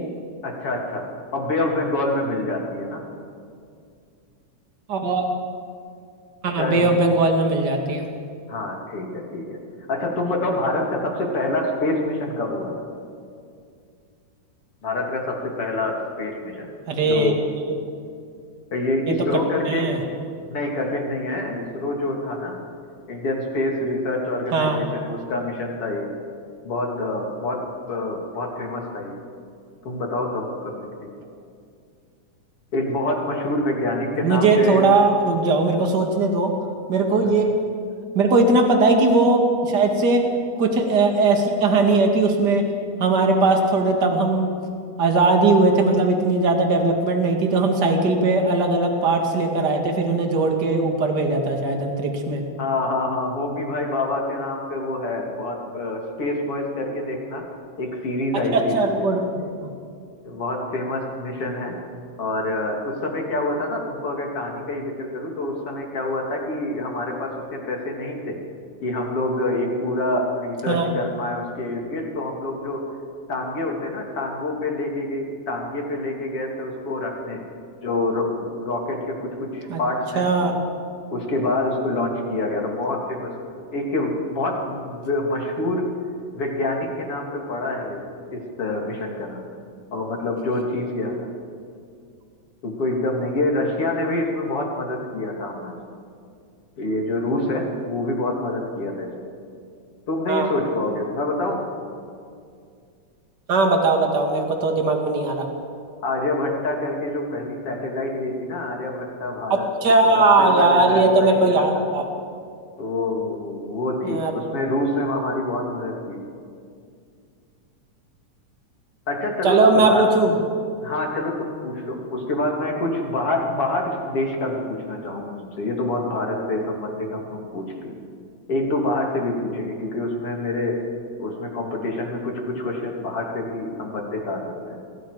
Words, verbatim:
अच्छा अच्छा, अब बे ऑफ बंगाल में मिल जाती है ना? और हाँ, बे ऑफ चलो। बंगाल में मिल जाती है। हाँ ठीक है ठीक है। अच्छा तुम बताओ, भारत का सबसे पहला स्पेस मिशन कब हुआ था? भारत का सबसे पहला स्पेस मिशन अरे, जो, ये ये तो इसरो कठिन करके, है। नहीं कठिन नहीं है, इसरो जो था ना, इंडियन स्पेस रिसर्च हाँ, ऑर्गेनाइजेशन, उसका मिशन था ये। बहुत अ, बहुत अ, बहुत फेमस था ये। तुम बताओ कब कब एक बहुत मशहूर वैज्ञानिक के नाम मुझे से। थोड़ा रुक जाओ, मेरे को सोचने दो। मेरे को ये मेरे को इतना पता है कि वो शायद से कुछ ऐ- ऐसी कहानी है कि उसमें हमारे पास थोड़े, तब हम आज़ाद ही हुए थे, मतलब इतनी ज़्यादा डेवलपमेंट नहीं थी, तो हम साइकिल पे अलग अलग पार्ट्स लेकर आए थे, फिर उन्हें जोड़ के ऊपर भेजा था शायद अंतरिक्ष में। हाँ हाँ हाँ, होमी भाई बाबा के नाम पे वो है, बहुत स्पेस बॉयज करके देखना, एक सीरीज आई अच्छा थी। अच्छा, रुको रुको। बहुत फेमस मिशन है। और अ, उस समय क्या हुआ था ना, तुमको अगर कहानी का ही जिक्र करूँ तो उस समय क्या हुआ था कि हमारे पास उतने पैसे नहीं थे कि हम लोग एक पूरा रिसर्च कर हाँ पाए उसके इर्द गिर्द। तो हम लोग जो टांगे होते हैं ना, टांगों पे लेके गए, टांगे पे लेके गए थे उसको रखने, जो रॉ, रॉकेट के कुछ कुछ पार्ट्स अच्छा, हैं। उसके बाद उसको लॉन्च किया गया था। बहुत फेमस, एक बहुत मशहूर वैज्ञानिक के नाम पे पड़ा है इस मिशन का नाम, और मतलब जो चीज गया था। तुमको एकदम नहीं है, रशिया ने भी इसमें बहुत मदद किया था हमारे। तो ये जो रूस है वो भी बहुत मदद किया था इसमें। तुम नहीं हाँ सोच पाओगे, मैं बताऊं? हाँ, बताओ बताओ, मेरे को तो दिमाग में नहीं आ रहा। आर्यभट्टा करके जो पहली सैटेलाइट गई थी ना, आर्यभट्टा भारत अच्छा की सबसे पहले यार, ये तो मेरे को सैटेलाइट, याद था। तो वो थी, यार, उसमें रूस ने हमारी बहुत मदद की। अच्छा चलो चलो मैं बाहर। पूछूं। हाँ चलो तुम पूछ लो, उसके बाद मैं कुछ बाहर बाहर देश का भी पूछना चाहूंगा तुमसे। ये तो बहुत भारत से संबंधित हम लोग पूछ लिए, एक दो बाहर से भी पूछेंगे क्योंकि उसमें मेरे, उसमें कंपटीशन में कुछ कुछ क्वेश्चन बाहर से भी संबंधित आ सकते हैं।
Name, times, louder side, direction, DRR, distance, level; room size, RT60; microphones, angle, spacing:
voice 1, 0.4-1.1 1.3-3.0 6.6-6.9 8.5-9.6 9.9-12.7 14.8-16.7 17.1-17.4 18.7-19.9 20.5-22.6 23.1-26.1 26.6-29.2 29.8-31.1 32.7-34.8 37.2-37.3 52.6-57.4 57.8-58.8 60.2-61.8 62.2-68.4 68.8-72.9 73.3-77.4 77.8-80.3 81.1-85.9 86.4-89.4 89.9-91.3 92.6-95.7 96.8-99.1 100.1-101.6 106.0-109.7 110.4-111.6 112.8-116.3 119.1-120.1 120.8-127.9 128.5-130.8 131.2-134.8, left 2 dB, 50° left, 0 dB, 3.8 m, -26 dB
voice 2, 4.9-5.2 6.4-8.0 16.9-17.3 19.1-20.0 24.5-24.8 34.2-36.5 36.9-37.5 38.1-40.2 40.6-42.7 43.0-44.5 45.0-52.4 58.3-59.7 70.7-70.9 79.7-79.8 80.2-80.5 100.3-100.5 103.5-105.5 109.5-112.0 114.0-114.3 119.4-120.4, right 3 dB, 35° right, 3 dB, 2.6 m, -19 dB
28.5 x 22.0 x 5.1 m, 2.3 s
omnidirectional pair, 3.4 m